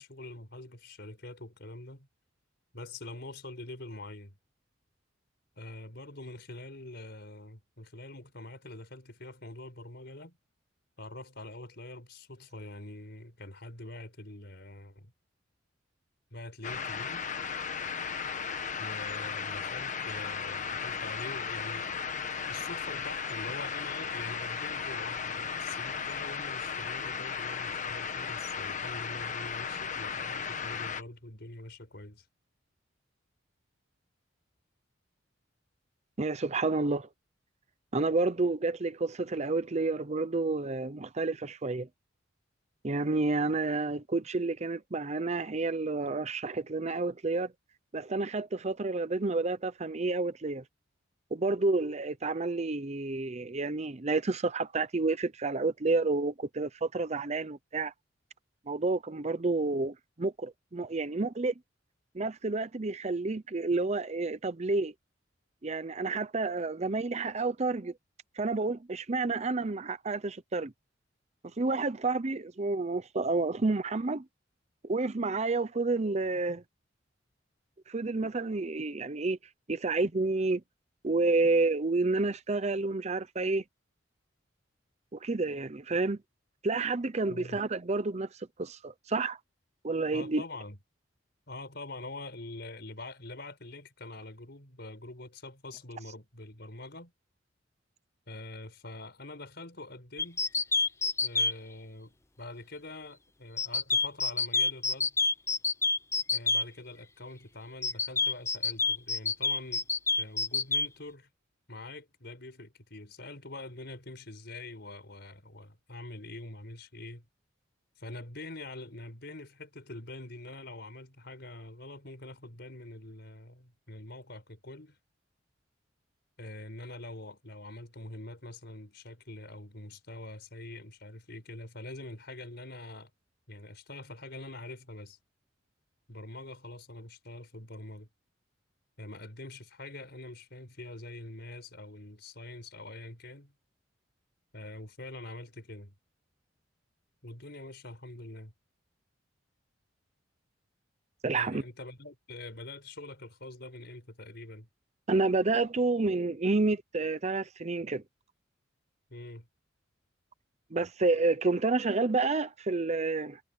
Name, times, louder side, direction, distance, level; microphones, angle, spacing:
voice 1, 0.0-2.1 2.7-4.4 5.6-10.4 11.0-15.1 16.3-17.3 18.8-21.9 22.5-32.2 87.3-87.6 90.1-90.8 91.5-97.1 98.3-100.4 101.2-105.1 106.3-111.3 111.7-117.3 118.0-125.0 126.4-133.1 133.5-135.2 136.1-138.1 139.0-143.5 144.5-146.0 147.2-148.5 151.3-154.7 159.1-159.5, left 2 dB, 60° left, 5.4 m, -45 dB
sound 1, 16.6-31.0, left 6 dB, 40° left, 1.3 m, -35 dB
voice 2, 36.2-37.1 37.9-41.9 42.8-47.5 47.9-50.6 51.3-57.9 58.7-61.5 62.1-64.9 65.6-67.9 68.4-70.7 71.6-74.2 74.8-76.6 77.9-79.4 79.7-80.6 81.0-83.6 85.1-86.2 86.6-88.3 88.6-89.4 89.8-90.4 151.2-151.6 155.1-158.0 160.7-163.4, right 3 dB, 35° right, 0.7 m, -29 dB
sound 2, 100.2-101.5 103.6-106.6 107.8-110.9, left 4 dB, 15° left, 0.6 m, -27 dB
head